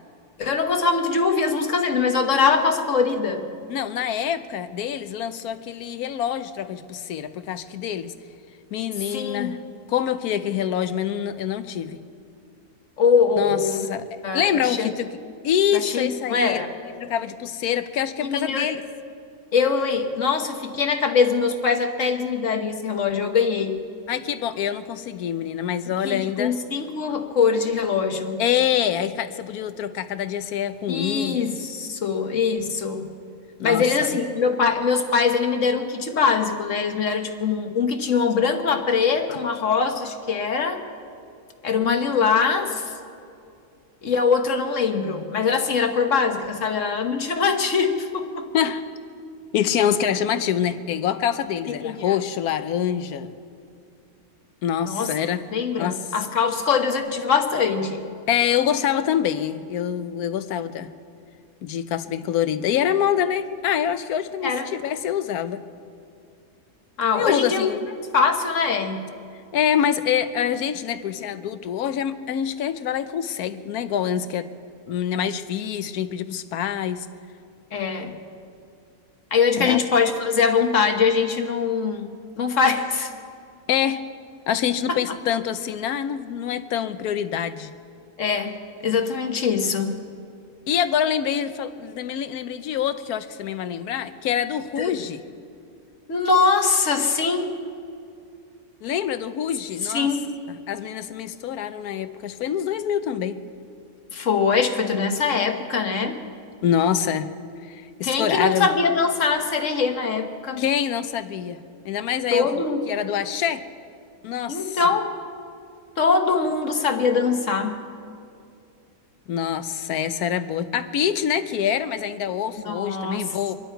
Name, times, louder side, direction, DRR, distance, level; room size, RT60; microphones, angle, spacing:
voice 1, 0.4-3.5 9.1-9.6 13.0-13.9 14.2-14.9 15.7-16.7 18.2-18.7 19.5-23.8 26.0-28.4 30.9-33.1 33.6-40.8 41.6-42.9 44.0-48.5 51.8-52.2 54.8-55.1 55.5-58.0 64.4-64.7 67.0-67.7 68.1-69.1 77.7-78.2 79.3-83.1 84.9-85.0 88.2-90.0 94.8-95.0 96.1-97.5 99.8-100.3 104.1-106.2 108.0-110.6 112.3-112.9 114.5-115.1 116.0-117.8 122.6-123.3, left 5 dB, 60° left, 5 dB, 1.4 m, -22 dB
voice 2, 3.7-8.1 8.7-9.6 9.9-12.0 13.4-14.0 14.3-15.1 15.4-16.6 17.0-18.8 24.1-26.5 28.4-31.4 33.6-34.2 48.5-48.9 49.5-53.3 54.6-55.4 55.8-56.0 58.3-60.9 61.6-65.6 67.1-67.9 69.5-74.5 74.9-77.1 79.6-79.8 83.7-84.1 84.5-87.7 90.7-95.2 98.8-100.1 100.5-103.4 106.6-107.3 107.6-108.7 110.6-112.5 112.9-113.6 114.2-114.8 119.3-123.5, left 9 dB, 85° left, 11 dB, 1.2 m, -25 dB
25.0 x 11.5 x 4.5 m, 2.5 s
omnidirectional pair, 1.6 m